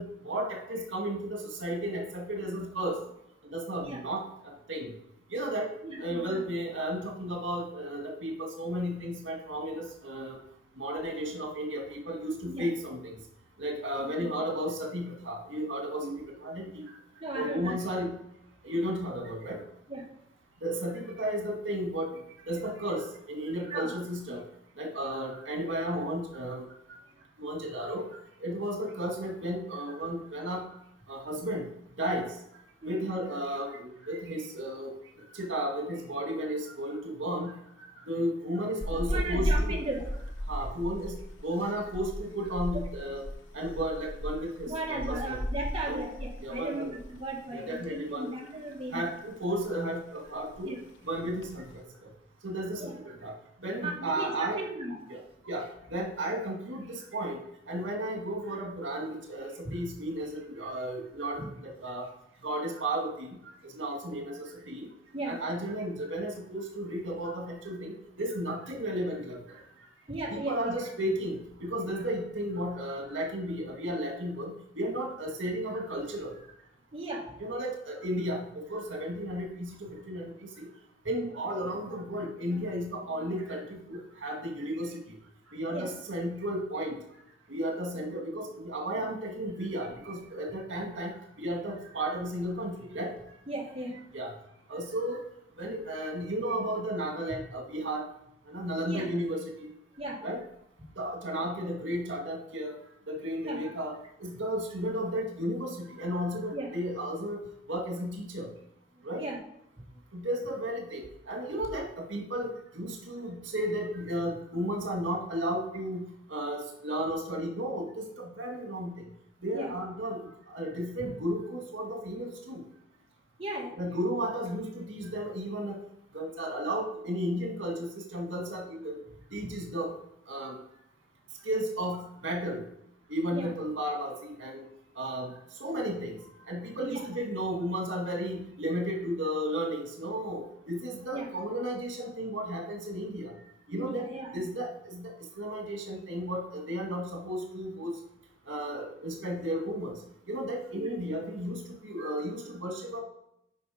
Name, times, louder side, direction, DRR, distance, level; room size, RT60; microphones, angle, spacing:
voice 1, 0.0-3.0 3.5-4.9 5.3-5.7 6.0-10.4 10.8-13.2 13.6-16.9 17.4-18.2 18.6-19.6 20.6-22.1 22.5-24.4 24.8-27.0 27.4-28.1 28.4-30.6 31.1-31.7 32.0-32.3 32.9-34.9 35.3-37.5 38.1-39.8 40.5-41.2 41.4-43.2 43.5-45.4 45.9-46.0 46.4-46.9 47.5-48.3 48.9-50.7 51.0-51.6 52.4-53.3 53.6-54.6 55.1-55.2 55.5-57.4 57.7-62.1 62.4-63.4 63.6-64.9 65.3-69.6 70.3-76.3 77.4-80.3 80.6-80.7 81.1-85.0 85.5-87.0 87.5-93.1 94.1-94.3 94.7-95.2 95.6-98.1 98.5-99.7 100.2-100.4 101.0-102.7 103.1-107.4 107.7-108.5 109.0-109.3 110.1-112.5 112.8-119.0 119.4-120.2 120.5-122.6 123.8-125.8 126.1-129.0 129.3-129.9 130.3-130.6 131.4-132.6 133.1-134.6 135.0-135.3 135.6-136.1 136.5-143.3 143.7-144.1 144.3-147.9 148.5-149.9 150.3-153.0, equal, 80° right, 1 dB, 2.0 m, -34 dB
voice 2, 5.8-6.4 12.5-12.7 14.0-14.3 16.0-16.2 17.2-17.8 19.9-20.1 23.7-23.9 24.3-24.4 32.8-33.1 38.9-40.0 44.7-49.1 50.6-50.8 52.8-52.9 53.8-55.0 59.6-59.7 61.4-61.5 65.1-65.4 70.1-70.7 76.9-77.4 85.7-85.9 93.5-94.0 98.8-99.0 100.0-100.2 103.4-103.6 106.5-106.7 109.2-109.4 119.5-119.7 123.4-123.7 129.4-129.5 133.3-133.5 136.8-137.1 141.1-141.3 143.7-144.4 150.7-150.8, right 2 dB, 30° right, -2 dB, 2.0 m, -36 dB
sound 1, 38.8-47.3 47.6-47.8 48.2-49.0 49.4-49.7 50.0-50.1 50.2-50.7 51.2-51.7, equal, 80° left, 1.1 m, -35 dB
9.5 x 5.0 x 5.1 m, 0.78 s
head